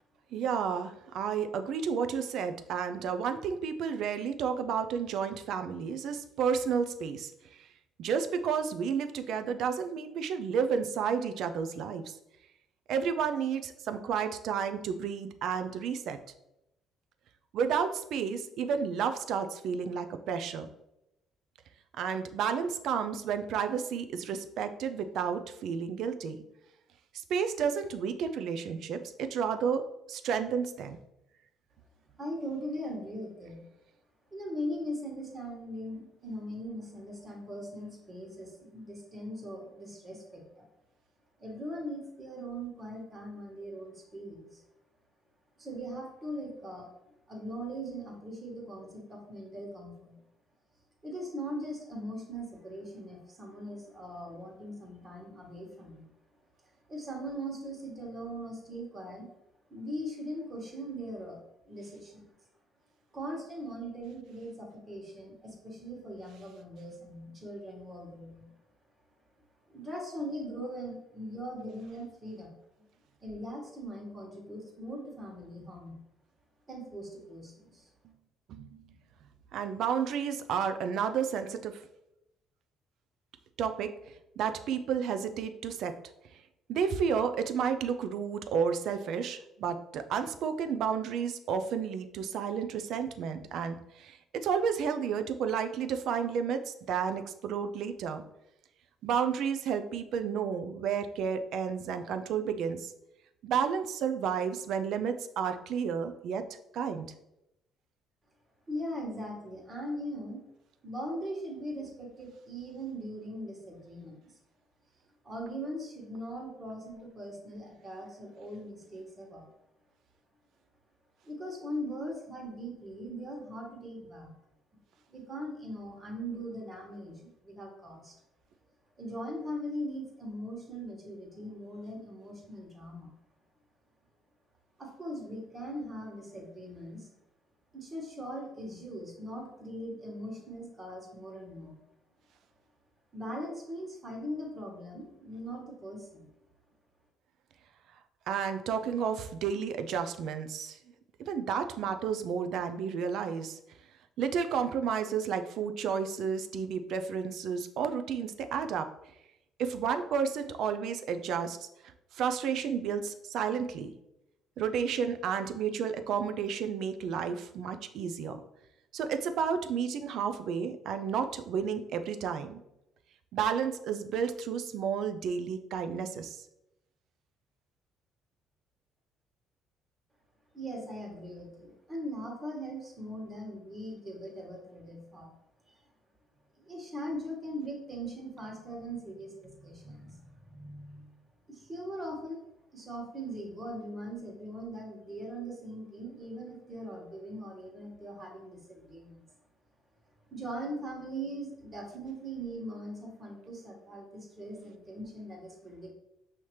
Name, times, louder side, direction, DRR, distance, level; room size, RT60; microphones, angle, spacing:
voice 1, 0.3-7.3 8.0-12.1 12.9-16.2 17.5-20.7 22.0-26.4 27.1-31.0 78.5-78.9 79.5-81.8 83.6-83.9 84.4-85.9 86.7-98.2 99.0-102.9 103.4-106.4 106.7-107.1 148.3-150.8 151.3-153.6 154.2-158.9 159.6-161.6 162.1-163.9 164.6-168.4 168.9-172.6 173.3-176.4, right 7 dB, 70° right, 9 dB, 0.4 m, -31 dB
voice 2, 32.2-33.6 34.3-40.6 41.4-44.6 45.6-46.9 47.3-50.2 51.0-56.1 56.9-59.3 59.7-61.4 61.7-62.2 63.1-68.5 69.7-72.9 73.2-76.0 76.7-77.9 108.7-110.4 110.8-114.2 115.2-119.4 121.2-124.3 125.1-128.1 129.0-133.1 134.8-137.1 137.7-141.8 143.1-146.3 180.5-185.3 186.5-191.1 191.5-192.4 192.7-199.2 200.3-205.9, equal, 30° right, -1 dB, 1.5 m, -40 dB
5.7 x 2.8 x 3.1 m, 0.86 s
supercardioid pair, 70°, 0 cm